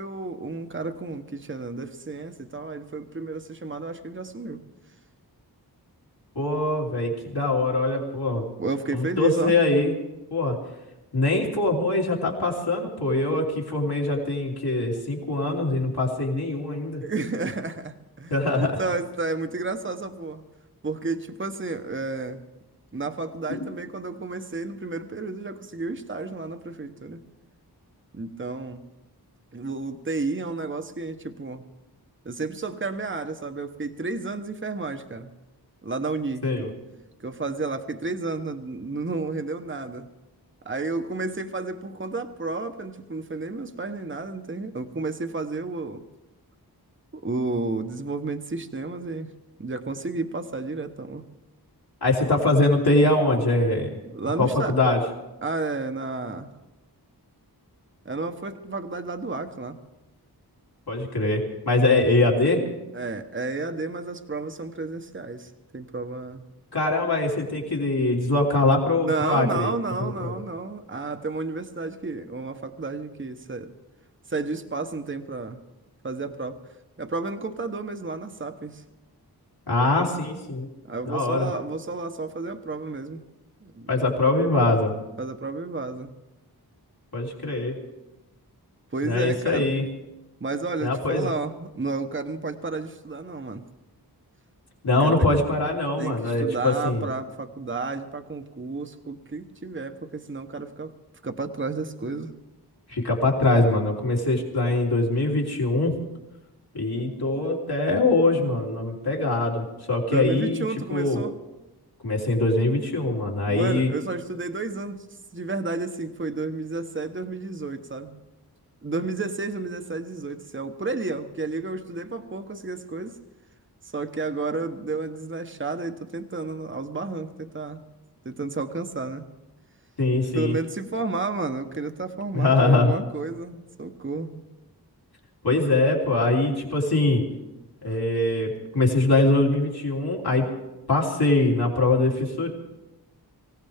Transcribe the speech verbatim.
um cara com, que tinha deficiência e tal, aí ele foi o primeiro a ser chamado, eu acho que ele já assumiu. Pô, velho, que da hora. Olha, pô, Eu fiquei vamos feliz, torcer ó. aí. Pô, nem formou e já tá passando, pô. Eu aqui formei já tem que cinco anos e não passei nenhum ainda. Então, isso daí é muito engraçado essa porra. Porque, tipo assim, é, na faculdade também, quando eu comecei, no primeiro período, eu já consegui o estágio lá na prefeitura. Então, o T I é um negócio que, tipo, eu sempre soube que era minha área, sabe? Eu fiquei três anos em enfermagem, cara, lá na Uni, que eu, Sei. que eu fazia lá. Fiquei três anos, não, não rendeu nada. Aí eu comecei a fazer por conta própria, tipo, não foi nem meus pais nem nada, não tem. Eu comecei a fazer o, o desenvolvimento de sistemas e já consegui passar diretão. Aí você tá fazendo T I aonde? É, em Lá no qual estado. faculdade? Ah, é, na. Era uma faculdade lá do Acre, lá. Pode crer. Mas é E A D? É, é E A D, mas as provas são presenciais. Tem prova. Caramba, aí você tem que deslocar lá pro, pro Não, não, Acre. não, não, não. Ah, tem uma universidade que, uma faculdade que ce- cede o espaço, não tem pra fazer a prova. A prova é no computador mesmo, lá na Sapiens. Ah, sim, sim. Aí eu Da vou só lá, hora. vou só lá só fazer a prova mesmo. Faz a prova e vaza. Faz a prova e vaza. Pode crer. Pois É é, isso cara. aí. Mas olha, Não, te pois. falar, ó, não, o cara não pode parar de estudar, não, mano. O Não, cara não tem, pode parar não, tem que mano. É tipo estudar assim. pra faculdade, pra concurso, pro que tiver, porque senão o cara fica, fica pra trás das coisas. Fica pra trás, mano. Eu comecei a estudar em dois mil e vinte e um e tô até hoje, mano, pegado. Só que aí, dois mil e vinte e um tu tipo, começou? comecei em dois mil e vinte e um, mano. Mano, eu só Aí, estudei dois anos de verdade, assim, que foi dois mil e dezessete e dois mil e dezoito, sabe? dois mil e dezesseis, dois mil e dezessete, dezoito, assim, ó, por ali, ó, porque ali eu estudei pra pouco conseguir as coisas, só que agora eu dei uma desleixada e tô tentando, aos barrancos, tentar, tentando se alcançar, né? sim, Pelo menos se sim. formar, mano, eu queria estar formado em alguma coisa, socorro. Pois é, pô. Aí, tipo assim, é, comecei a estudar em dois mil e vinte e um, aí passei na prova da defensoria.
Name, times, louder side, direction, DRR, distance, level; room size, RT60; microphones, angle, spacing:
voice 1, 0.0-4.6 8.6-9.6 17.0-20.4 20.8-22.4 22.9-27.2 28.1-28.8 29.5-31.6 32.2-35.3 35.8-36.8 37.2-40.1 40.6-46.0 47.1-49.3 49.6-51.3 54.1-54.7 55.4-56.5 58.0-59.8 62.9-66.4 69.0-73.7 74.3-75.6 76.0-76.6 77.0-78.8 80.8-83.2 83.6-84.0 85.2-86.1 88.9-89.7 90.4-93.6 95.0-95.3 96.0-100.9 101.2-102.3 110.1-111.4 113.5-115.1 115.3-118.2 118.8-123.2 123.8-127.8 128.2-129.3 130.3-134.4, right 3 dB, 30° right, 7 dB, 1.0 m, -31 dB
voice 2, 6.4-8.5 8.9-10.0 10.3-10.6 11.1-17.0 18.3-18.8 23.5-23.6 36.4-36.7 52.0-53.9 54.4-55.0 60.9-62.6 66.7-69.7 70.0-70.4 79.7-80.7 81.1-81.5 83.9-84.9 87.1-87.8 89.0-89.8 90.8-91.3 94.8-97.1 102.9-106.0 106.7-110.6 110.9-111.2 112.0-113.9 130.0-130.6 132.3-132.9 135.4-137.2 137.8-140.5 140.9-142.5, left 2 dB, 70° left, -2 dB, 3.4 m, -23 dB
24.5 x 16.5 x 3.6 m, 0.99 s
wide cardioid pair, 75°, 39 cm